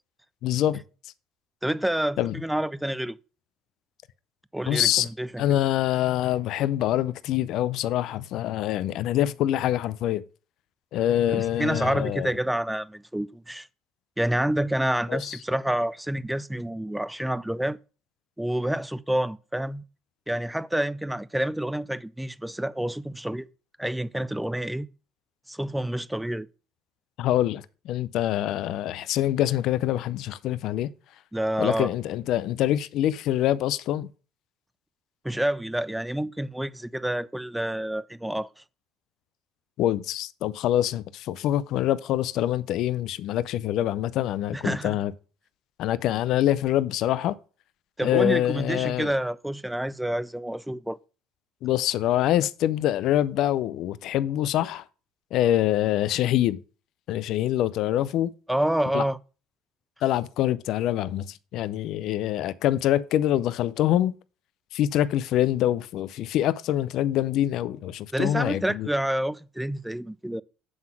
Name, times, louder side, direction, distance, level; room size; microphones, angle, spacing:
voice 1, 0.4-0.8 2.2-2.4 4.7-5.1 5.4-10.2 10.9-12.3 15.1-15.4 27.2-30.9 31.6-34.1 39.8-45.1 45.8-47.4 48.0-49.1 51.6-54.8 55.3-56.6 57.1-58.3 58.9-59.0 60.0-64.1 64.7-68.9, left 12 dB, 65° left, 0.4 m, -25 dB
voice 2, 1.6-3.2 4.5-5.6 11.3-13.7 14.2-17.8 18.4-19.8 20.3-23.5 23.8-24.9 25.5-26.5 31.3-31.9 35.2-38.5 44.5-45.0 48.0-51.0 58.5-59.2 68.1-70.4, right 1 dB, 5° right, 0.4 m, -28 dB
7.9 x 3.8 x 5.7 m
supercardioid pair, 95°, 0 cm